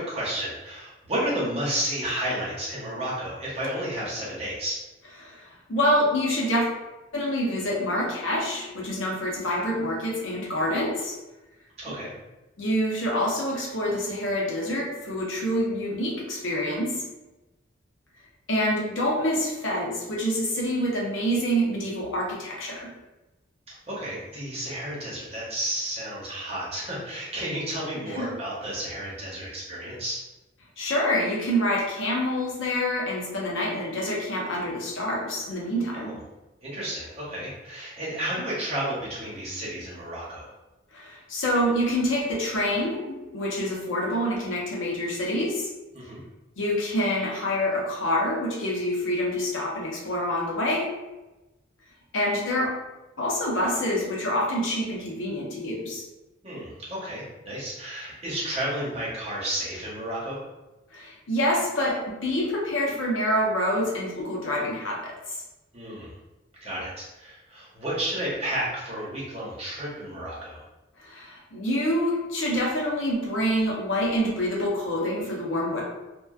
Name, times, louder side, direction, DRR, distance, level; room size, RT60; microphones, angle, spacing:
voice 1, 0.0-4.8 11.8-12.1 23.7-30.2 35.9-36.2 36.6-40.5 45.9-46.2 56.4-60.4 65.7-66.1 66.6-70.6, right 1 dB, 30° right, -7 dB, 0.8 m, -32 dB
voice 2, 5.2-6.7 7.1-11.1 12.6-17.0 18.5-22.9 28.2-28.3 30.8-36.1 40.9-45.7 46.6-50.9 52.1-52.7 53.2-56.0 60.9-65.1 71.0-75.8, equal, 85° left, -3 dB, 0.7 m, -26 dB
2.9 x 2.2 x 2.3 m, 1.0 s
head